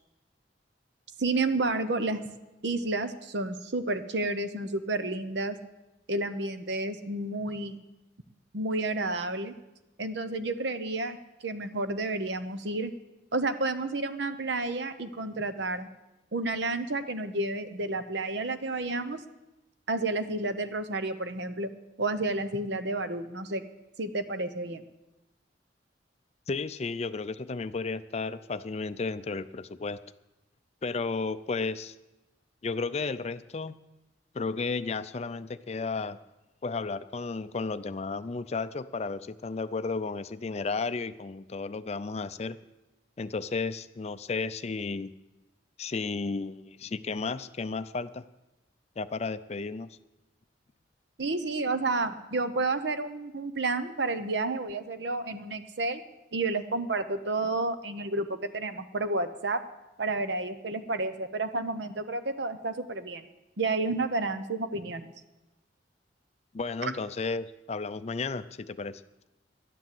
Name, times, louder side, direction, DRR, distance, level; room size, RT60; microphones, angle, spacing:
voice 1, 1.2-2.2 2.6-5.6 6.1-7.8 8.5-9.5 10.0-11.2 11.4-12.9 13.3-15.9 16.3-19.2 19.9-21.7 22.0-23.6 24.0-24.8 51.2-56.0 56.3-59.6 60.0-63.3 63.6-65.1 66.8-66.9, right 2 dB, 65° right, 10 dB, 0.9 m, -30 dB
voice 2, 26.5-30.0 30.8-32.0 32.6-33.8 34.3-36.2 36.6-42.6 43.2-45.1 45.8-48.2 49.0-50.0 66.5-69.0, left 4 dB, 35° left, 13 dB, 0.4 m, -33 dB
11.5 x 10.0 x 7.7 m, 1.0 s
head